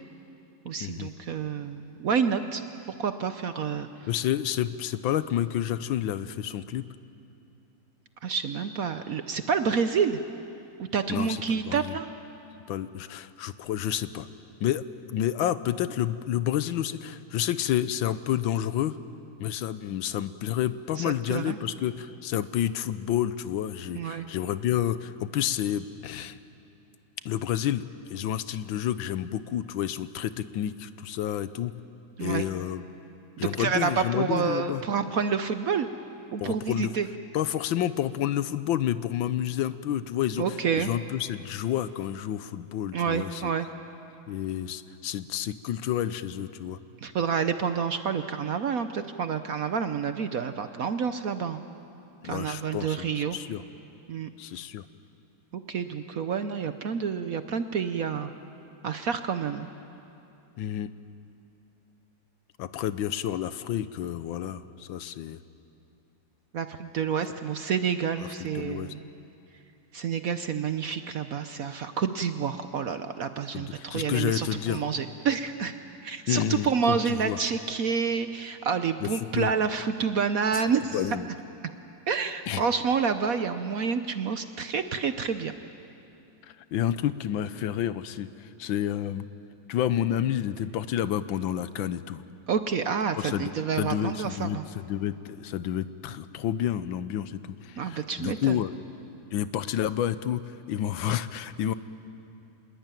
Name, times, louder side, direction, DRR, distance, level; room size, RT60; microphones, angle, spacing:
voice 1, 0.6-2.6 3.0-3.9 8.2-10.2 10.8-12.1 21.0-21.6 23.9-24.3 32.2-32.4 33.4-35.9 36.3-37.1 40.4-40.9 42.9-43.7 47.0-51.6 52.2-53.4 54.1-54.3 55.5-58.3 58.8-59.7 66.5-69.0 69.9-75.7 76.0-81.0 82.1-85.5 92.5-94.6 97.8-98.6, right 6 dB, 60° right, 9 dB, 1.0 m, -28 dB
voice 2, 4.1-6.8 11.1-11.9 12.7-14.3 14.6-14.8 15.1-19.0 19.4-26.4 27.2-31.7 32.2-32.8 33.4-34.8 36.4-36.9 37.3-40.4 40.8-43.5 44.3-46.8 52.2-53.6 54.4-54.8 60.6-60.9 62.6-65.4 68.2-68.9 73.5-74.8 76.3-77.4 79.0-79.1 79.3-79.5 80.9-81.3 82.5-82.6 86.7-89.3 89.7-92.2 93.2-93.5 93.8-98.8 99.3-100.4 100.7-101.7, left 11 dB, 80° left, 14 dB, 1.5 m, -29 dB
26.0 x 21.0 x 9.1 m, 2.9 s
omnidirectional pair, 2.1 m